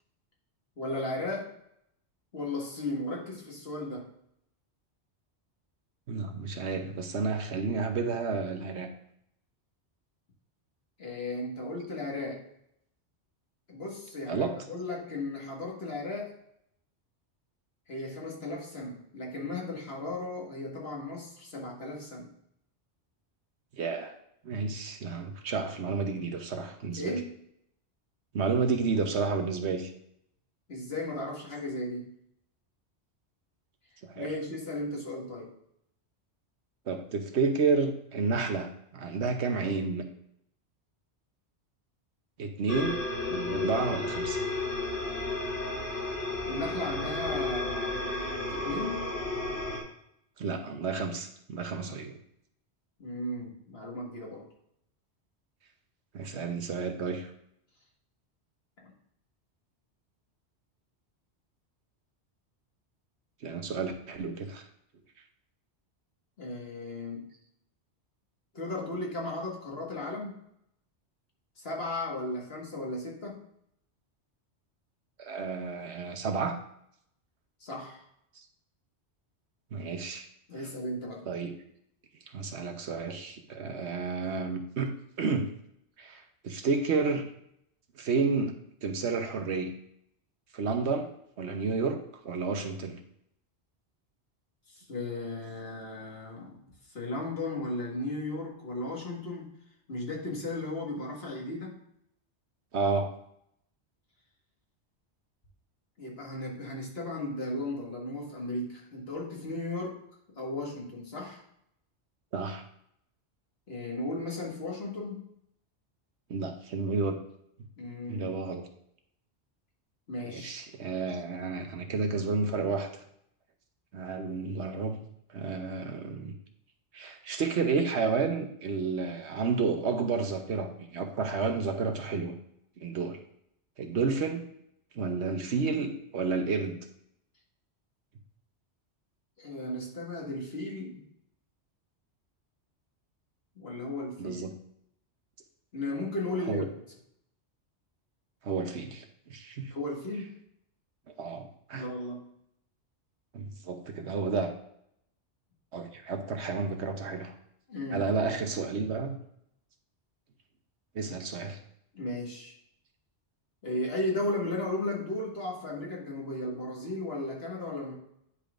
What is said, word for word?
ولا العراق ولا الصين؟ وركز في السؤال ده. لا مش عارف، بس انا خليني اهبدها العراق. إيه، انت قلت العراق. بص يعني انا غلط. بقول لك ان حضاره العراق هي خمس آلاف سنه، لكن مهد الحضاره هي طبعا مصر سبعة آلاف سنه. ياه ماشي، لا ما كنتش اعرف المعلومه دي، جديده بصراحه بالنسبه لي. ايه؟ المعلومه دي جديده بصراحه بالنسبه لي. ازاي ما تعرفش حاجه زي دي؟ صحيح. ماشي، اسال انت سؤال طيب. طب تفتكر النحله عندها كام عين؟ اتنين ولا اربعه ولا خمسه؟ النحله عندها اتنين. لا عندها خمسه، عندها خمس عيون. امم معلومه جديده برضه. اسالني سؤال طيب. يعني سؤال حلو كده. إيه، تقدر تقول لي كم عدد قارات العالم؟ سبعة ولا خمسة ولا ستة؟ آه سبعه. صح. ماشي. اسال انت بقى. طيب هسألك سؤال. آم، تفتكر فين تمثال الحرية؟ في لندن ولا نيويورك ولا واشنطن؟ في في لندن ولا نيويورك ولا واشنطن؟ مش ده التمثال اللي هو بيبقى رافع ايديه ده؟ اه. يبقى هن- هنستبعد لندن لان هو في امريكا. انت قلت في نيويورك او واشنطن، صح؟ صح. إيه، نقول مثلا في واشنطن. لا في نيويورك. إجابة مم. غلط. ماشي. ماشي. آه أنا كده كسبان بفرق واحدة. هنجرب. آه تفتكر إيه الحيوان اللي عنده أكبر ذاكرة، يعني أكتر حيوان ذاكرته حلوة من دول؟ الدولفين ولا الفيل ولا القرد؟ إيه، نستبعد الفيل ولا هو بالظبط. الفيل؟ ن- ممكن نقول هو القرد. هو الفيل. هو الفيل. اه لا والله. بالظبط كده هو ده. آه، يعني أكتر حيوان ذاكرته حلوة. هلا مم. لا، آخر سؤالين بقى. اسأل سؤال. ماشي. إيه، اي دولة من اللي انا اقولهم لك دول تقع في امريكا الجنوبية؟ البرازيل ولا كندا ولا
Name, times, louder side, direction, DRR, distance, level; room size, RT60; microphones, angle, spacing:
voice 1, 0.8-1.5 2.3-4.1 11.0-12.4 13.7-16.3 17.9-22.3 27.0-27.3 30.7-32.1 34.2-35.5 46.4-48.0 48.5-49.1 53.0-54.5 58.8-58.9 66.4-67.3 68.5-70.4 71.6-73.4 77.6-78.0 80.5-81.3 94.7-96.6 96.9-99.5 99.9-101.8 106.0-110.0 110.3-111.4 113.7-115.2 117.8-118.3 120.1-120.6 139.4-141.1 143.6-144.5 145.7-146.6 149.7-150.4 151.7-152.3 157.7-158.1 161.9-162.5 163.6-167.9, left 2 dB, 65° left, -2 dB, 1.9 m, -35 dB
voice 2, 6.1-8.9 14.3-14.6 23.8-24.1 24.4-27.2 28.3-29.9 34.0-34.3 36.9-40.1 42.4-43.0 43.3-44.4 50.4-52.2 56.1-57.3 63.4-64.6 75.2-76.6 78.4-78.5 79.7-80.3 80.6-80.7 81.3-81.5 82.3-84.9 85.2-85.5 86.0-87.3 88.0-88.5 88.8-89.7 90.5-91.1 91.4-93.0 102.7-103.1 112.3-112.6 116.3-117.2 118.1-118.7 120.2-122.9 123.9-125.0 125.3-126.3 126.9-132.4 132.8-133.2 133.8-134.4 134.9-136.8 144.2-144.6 146.5-146.6 148.4-149.7 151.1-151.9 153.3-154.5 155.7-157.3 157.9-159.2 160.9-161.6, right 4 dB, 75° right, 5 dB, 1.2 m, -31 dB
sound 1, 42.7-49.8, left 2 dB, 85° left, 2.0 m, -32 dB
9.8 x 5.2 x 2.5 m, 0.73 s
omnidirectional pair, 1.1 m